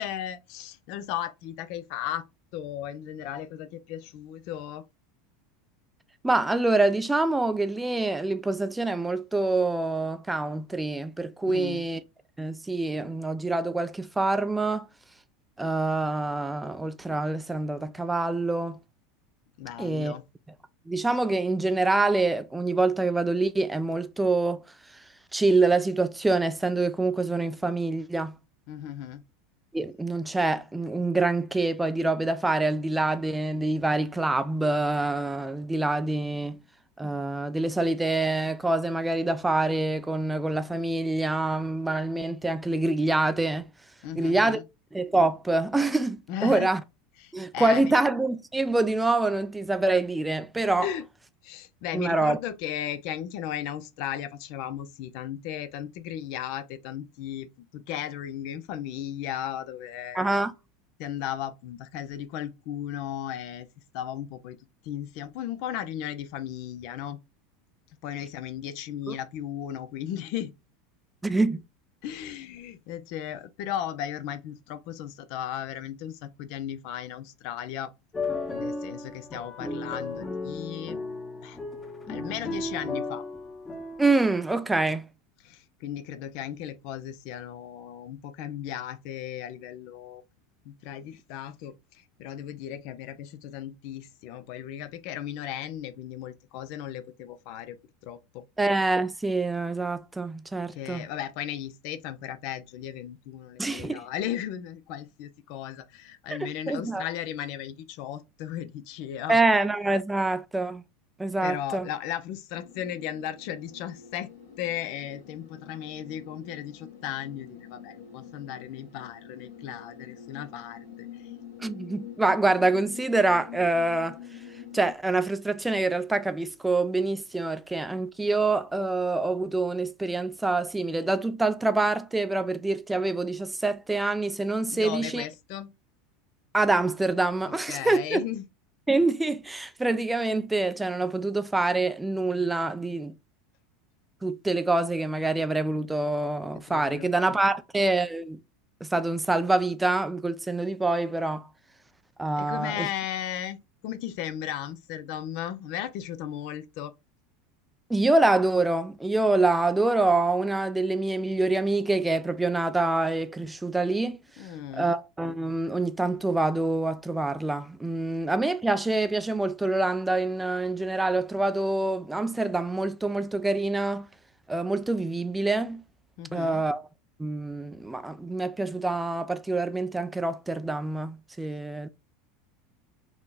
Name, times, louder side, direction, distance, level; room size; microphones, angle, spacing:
voice 1, 0.0-2.2 2.5-4.8 11.5-11.9 19.6-20.2 28.7-29.2 44.0-44.6 46.3-46.7 47.2-47.9 50.8-51.0 51.4-60.3 61.0-63.7 63.9-64.6 64.8-67.2 68.0-70.5 72.0-77.9 78.5-81.0 81.4-81.6 82.1-83.2 85.4-90.2 90.7-91.7 92.2-97.8 98.0-98.4 100.7-109.5 111.4-114.3 114.6-120.8 134.7-135.7 137.5-138.4 146.7-147.5 152.4-153.6 153.8-156.9 164.4-164.9 176.2-176.6, left 11 dB, 55° left, 0.5 m, -36 dB
voice 2, 6.2-12.0 12.4-14.9 15.6-18.8 19.8-20.1 20.9-24.6 25.3-28.3 29.7-36.6 37.0-43.7 44.2-44.6 44.9-46.8 47.3-50.9 51.9-52.4 60.1-60.5 69.1-69.2 71.2-71.6 84.0-85.0 98.6-101.1 103.6-104.0 106.4-107.1 109.3-110.8 111.2-111.9 121.6-124.2 124.7-135.2 136.5-138.2 138.9-143.1 144.2-148.4 148.8-151.5 152.2-152.9 157.9-164.2 164.7-174.1 174.5-175.8 176.3-176.9 177.2-181.9, right 2 dB, 10° right, 0.4 m, -26 dB
sound 1, 78.1-84.5, left 2 dB, 20° left, 0.9 m, -35 dB
sound 2, 112.5-124.9, left 8 dB, 75° left, 1.6 m, -46 dB
4.1 x 2.9 x 2.4 m
figure-of-eight pair, 80°, 0 cm